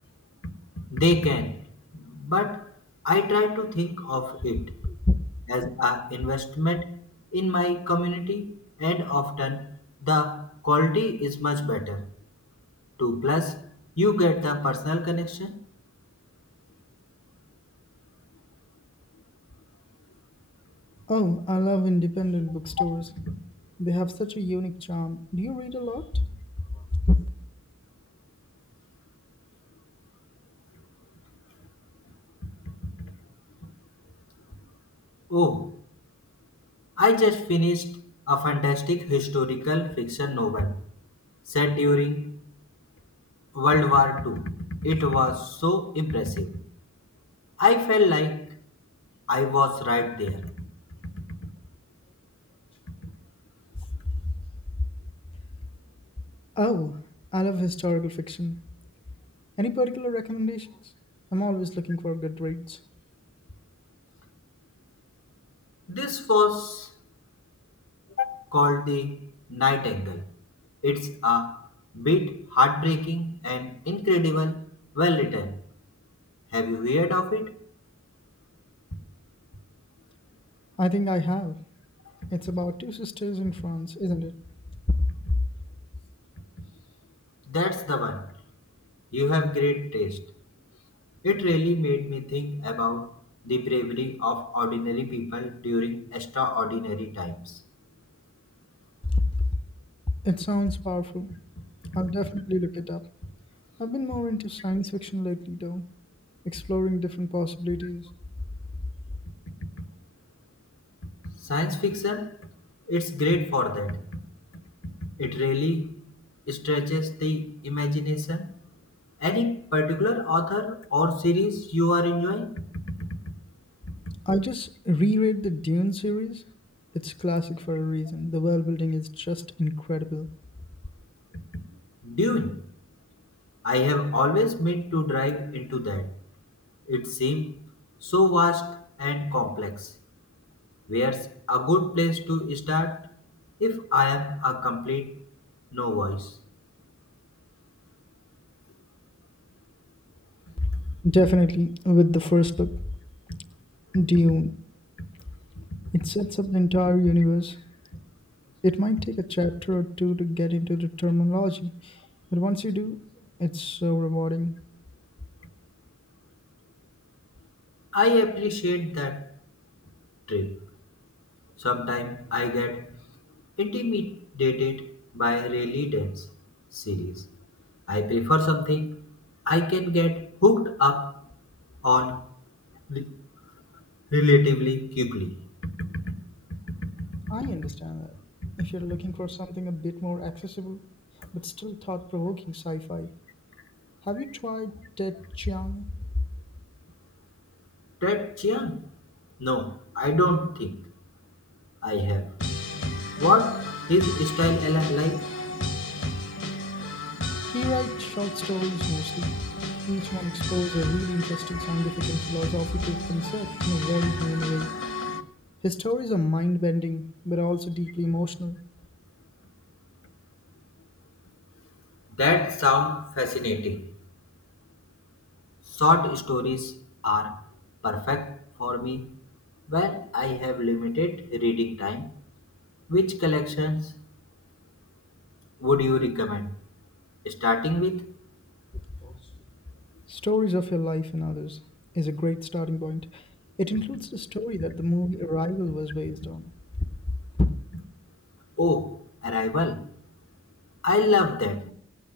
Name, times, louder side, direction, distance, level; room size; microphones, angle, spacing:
voice 1, 0.9-1.6 1.9-2.7 3.0-4.7 5.5-6.8 7.3-8.5 8.8-9.7 10.0-12.1 13.0-13.6 14.0-15.6 22.8-23.0 35.3-35.7 37.0-37.9 38.3-40.8 41.5-42.4 43.5-44.5 44.8-46.5 47.6-48.5 49.3-50.5 65.9-66.9 68.2-69.2 69.5-70.2 70.8-71.6 71.9-74.6 74.9-75.5 76.5-77.5 87.5-88.3 89.1-90.2 91.2-93.1 93.4-97.6 111.4-112.3 112.9-114.0 115.2-115.9 116.5-118.5 119.2-122.6 132.0-132.6 133.6-136.1 136.9-137.5 138.0-139.9 140.9-143.1 143.6-145.1 145.7-146.3 167.9-169.2 170.3-170.6 171.6-173.0 173.6-174.9 175.1-176.2 176.7-177.2 177.9-178.9 179.5-181.2 181.8-182.3 182.9-183.1 184.1-185.3 198.0-198.8 199.4-200.8 201.8-202.3 203.2-205.3 222.2-223.9 225.7-226.7 227.0-227.4 227.8-229.0 229.7-232.1 232.9-233.9 235.6-236.5 237.2-238.1 248.6-249.8 250.8-251.7, left 3 dB, 85° left, 1.6 m, -25 dB
voice 2, 21.1-23.0 23.8-26.2 27.1-27.2 56.6-57.0 57.3-58.6 59.6-60.7 61.3-62.8 80.8-81.5 82.3-84.3 99.1-99.2 100.2-101.3 101.9-103.0 103.8-105.8 106.4-108.1 124.3-126.4 126.9-130.3 151.0-152.7 153.9-154.5 155.9-157.6 158.6-162.0 162.3-163.0 163.4-164.5 187.3-188.1 188.6-190.8 191.3-193.1 194.1-195.9 207.5-209.3 209.9-214.7 215.6-218.6 239.0-239.2 240.1-241.6 241.9-243.3 243.6-246.5 247.4-247.5, left 1 dB, 25° left, 0.7 m, -27 dB
sound 1, 202.4-215.2, left 1 dB, 65° left, 1.4 m, -32 dB
18.0 x 8.8 x 8.1 m
head